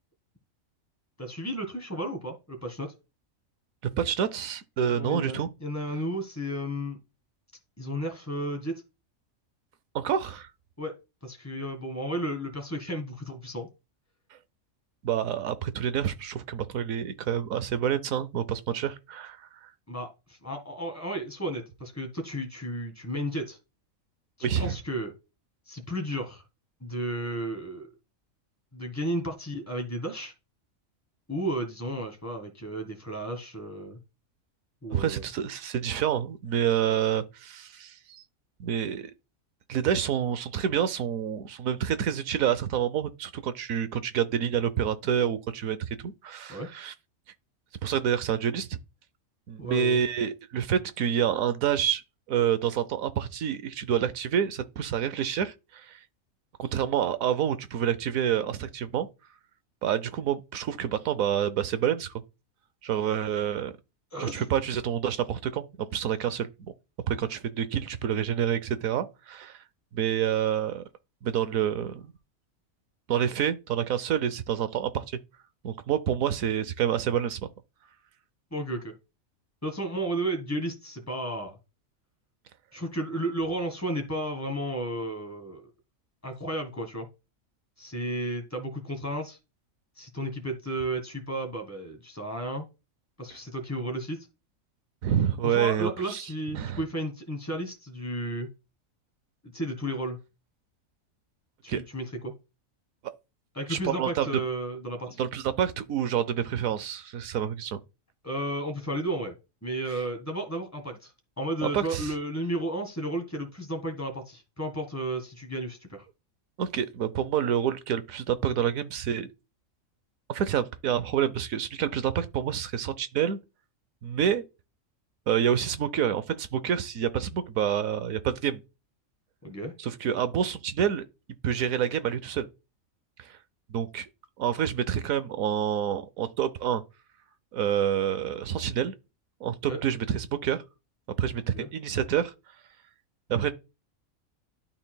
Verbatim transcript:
T'as suivi le truc sur Valo ou pas? Le patch note? Le patch notes? Euh, Ouais, il non, y en du a, tout. il y en a un nouveau, c'est... euh, ils ont nerf euh, Jet. Encore? Ouais, parce que, euh, bon, bah, en vrai, le, le perso est quand même beaucoup trop puissant. Bah, après tous les nerfs, je trouve que maintenant il est quand même assez balèze, hein, on va pas se mentir. Bah, en, en- en vrai, sois honnête, parce que toi, tu, tu, tu main Jet. Tu Oui. penses que c'est plus dur de, de gagner une partie avec des dashs ou, euh, disons, euh, je sais pas, avec euh, des flashs euh, ou... Après, c'est euh, tout- c'est différent, mais, euh, mais les dashs sont, sont très bien, sont, sont même très très utiles à certains moments, surtout quand tu, quand tu gardes des lignes à l'opérateur ou quand tu veux être et tout. Ouais, C'est pour ça que d'ailleurs que c'est un dueliste. ouais, ouais. Mais le fait qu'il y a un dash euh, dans un temps imparti et que tu dois l'activer, ça te pousse à réfléchir, contrairement à avant où tu pouvais l'activer euh, instinctivement. Bah, du coup, moi, je trouve que maintenant, bah, bah c'est balance, quoi. Genre, euh, genre, tu peux pas utiliser ton dash n'importe quand. En plus, t'en as qu'un seul. Bon, après, quand tu fais deux kills, tu peux le régénérer, et cetera. Mais, euh, mais dans le, dans les faits, t'en as qu'un seul et c'est dans un temps imparti. Donc, moi, pour moi, c'est, c'est quand même assez balance, maintenant. Donc, ok. De toute façon, moi, en vrai, dueliste, c'est pas... Je trouve que le, le rôle en soi n'est pas vraiment euh, incroyable, quoi, tu vois. C'est, t'as beaucoup de contraintes. Si ton équipe elle te, elle te suit pas, bah, bah, tu sers à rien. Parce que c'est toi qui ouvre le site. Franchement, Ouais, en là, là, plus. si tu pouvais faire une, une tier list du, tu sais, de tous les rôles, tu, Ok. tu mettrais quoi? Bah, Avec le tu plus parles en d'impact termes de, euh, dans la dans le partie. plus d'impact ou genre de mes préférences? C'est ça ma question. Euh, on peut faire les deux en vrai. Mais euh, d'abord, d'abord impact. En mode, euh, tu vois, Impact? le, le numéro un, c'est le rôle qui a le plus d'impact dans la partie. Peu importe euh, si tu gagnes ou si tu perds. Ok, bah pour moi, le rôle qui a le plus d'impact dans la game, c'est... En fait, il y, a un il y a un problème, parce que celui qui a le plus d'impact, pour moi, ce serait Sentinelle, mais euh, il y a aussi Smoker. Et en fait, Smoker, s'il n'y a pas de smoke, bah, il n'y a pas de game. Ok. Sauf qu'un bon Sentinelle, il peut gérer la game à lui tout seul. Donc, en vrai, je mettrais quand même en, en top un euh, Sentinelle. En top Ouais. deux, je mettrais Smoker. Après, je mettrais Ok. Initiateur. Et après,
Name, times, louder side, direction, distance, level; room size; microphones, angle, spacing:
voice 1, 1.2-2.9 4.9-7.0 7.8-8.8 10.8-11.0 11.2-13.7 19.9-23.6 24.4-25.1 25.7-26.4 26.8-27.9 28.7-30.3 31.3-34.0 34.8-35.2 46.5-46.7 49.6-50.0 64.1-64.4 78.5-78.9 79.6-81.6 82.7-85.7 86.2-87.1 87.8-89.4 90.0-92.7 93.2-94.2 95.4-98.5 99.5-100.2 101.6-102.3 103.5-105.2 108.2-109.3 109.6-116.0 129.4-129.7 139.7-139.8 141.5-141.7, right 1 dB, 10° left, 1.5 m, -33 dB
voice 2, 4.0-5.5 9.9-10.5 15.0-19.7 24.4-24.8 34.9-38.2 38.6-39.1 39.7-46.9 47.8-48.7 49.5-52.0 52.3-56.0 56.6-59.1 59.8-62.1 62.8-63.7 64.2-66.7 67.1-69.6 69.9-70.8 71.2-72.1 73.1-75.0 75.6-77.5 95.0-96.3 96.5-96.8 101.7-101.8 103.7-104.4 105.2-107.8 111.6-112.1 116.6-119.3 120.3-123.4 124.0-124.4 125.3-128.6 129.8-131.0 131.4-132.5 133.2-133.4 133.7-134.1 134.4-136.8 137.5-138.9 139.4-140.6 141.2-142.3 143.3-143.5, right 9 dB, 80° right, 1.1 m, -28 dB
12.5 x 4.2 x 2.2 m
omnidirectional pair, 1.4 m